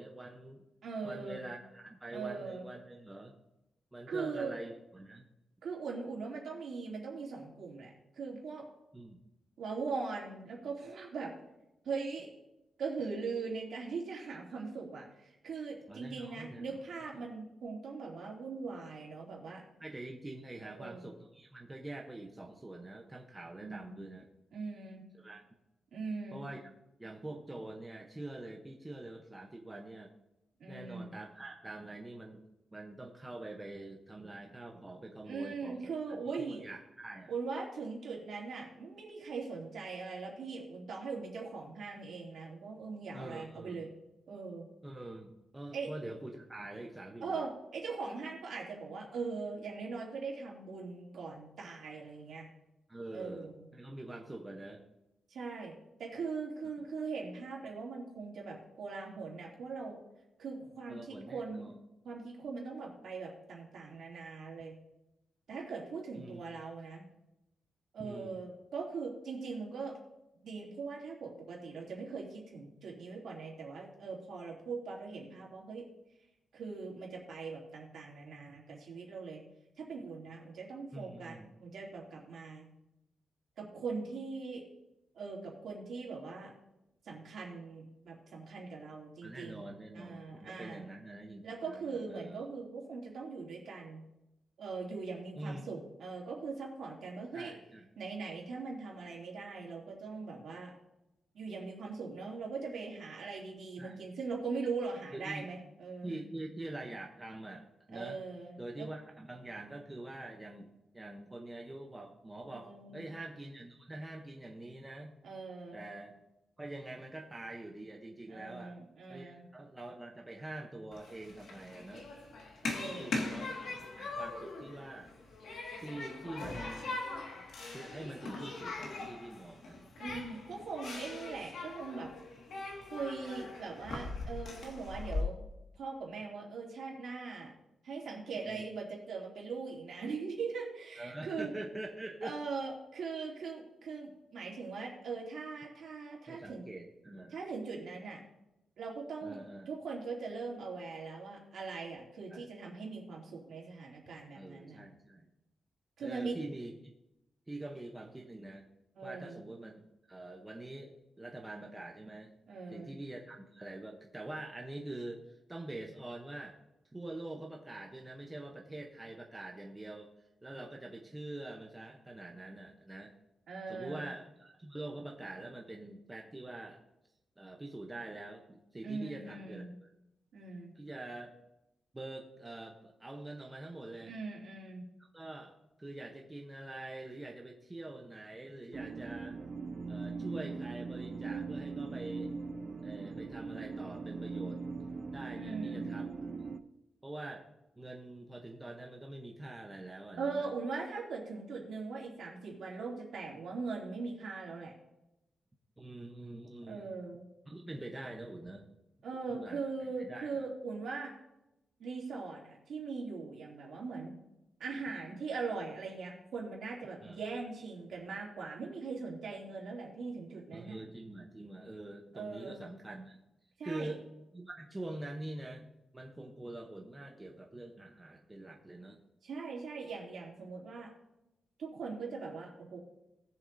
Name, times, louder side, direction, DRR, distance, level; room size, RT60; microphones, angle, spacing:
voice 1, 0.0-0.6 1.0-3.3 3.9-5.3 8.9-9.2 15.9-16.8 17.2-17.3 19.8-24.3 25.1-25.5 26.3-26.7 27.0-30.1 30.7-32.4 32.7-37.3 43.1-43.8 44.8-47.4 52.9-54.8 56.8-56.9 60.9-61.8 66.1-66.4 68.0-68.4 80.9-81.5 89.2-92.4 95.4-95.7 97.3-97.9 103.8-104.0 105.1-105.5 106.0-108.2 108.6-115.2 115.7-116.2 116.6-118.8 119.1-122.1 122.8-125.1 125.8-127.0 127.6-129.9 138.4-138.6 141.0-142.4 146.3-147.4 149.2-149.7 152.3-152.5 154.3-155.3 156.0-156.9 157.5-158.6 159.0-162.3 162.7-166.5 166.9-170.1 170.4-173.1 173.7-176.8 177.4-179.9 180.8-181.3 181.9-184.1 185.0-189.4 189.9-192.3 192.8-194.6 195.1-196.1 197.0-197.4 197.8-200.5 205.8-206.9 207.5-208.7 209.3-210.4 217.0-217.2 220.5-223.2 223.6-224.0 224.3-225.7 225.9-229.0, right 2 dB, 15° right, 1 dB, 0.8 m, -45 dB
voice 2, 0.8-1.4 2.1-2.7 4.1-4.5 5.6-8.7 9.6-11.3 11.8-12.3 12.8-19.6 20.6-21.1 23.6-24.0 24.5-25.1 25.9-26.4 30.6-31.1 35.3-36.7 37.3-43.9 44.3-44.7 45.7-45.9 47.2-52.5 53.1-53.7 55.3-60.0 60.4-61.7 62.0-64.8 65.5-67.0 67.9-70.0 70.4-75.9 76.5-79.4 79.8-82.7 83.6-84.7 85.1-86.5 87.0-90.9 91.4-94.0 94.6-97.5 98.0-100.7 101.3-106.2 107.9-108.9 112.5-113.0 115.2-115.8 118.3-119.5 122.6-123.2 130.0-132.1 132.9-135.4 135.8-137.5 137.8-141.5 142.2-146.6 147.3-148.2 148.8-149.4 149.6-154.8 156.0-156.4 159.0-159.4 162.5-162.9 173.5-174.1 178.8-179.7 180.3-180.7 184.0-184.9 195.3-195.9 200.2-204.7 206.7-207.2 209.0-211.1 211.8-214.2 214.6-220.8 222.1-222.7 223.6-223.9 229.2-230.9 231.6-232.8, right 4 dB, 65° right, -2 dB, 2.7 m, -41 dB
Human group actions, 120.9-135.2, left 3 dB, 70° left, 1.8 m, -41 dB
sound 1, 188.7-196.6, right 4 dB, 35° right, 0.5 m, -40 dB
18.5 x 7.2 x 2.7 m, 0.91 s
wide cardioid pair, 160°, 0 cm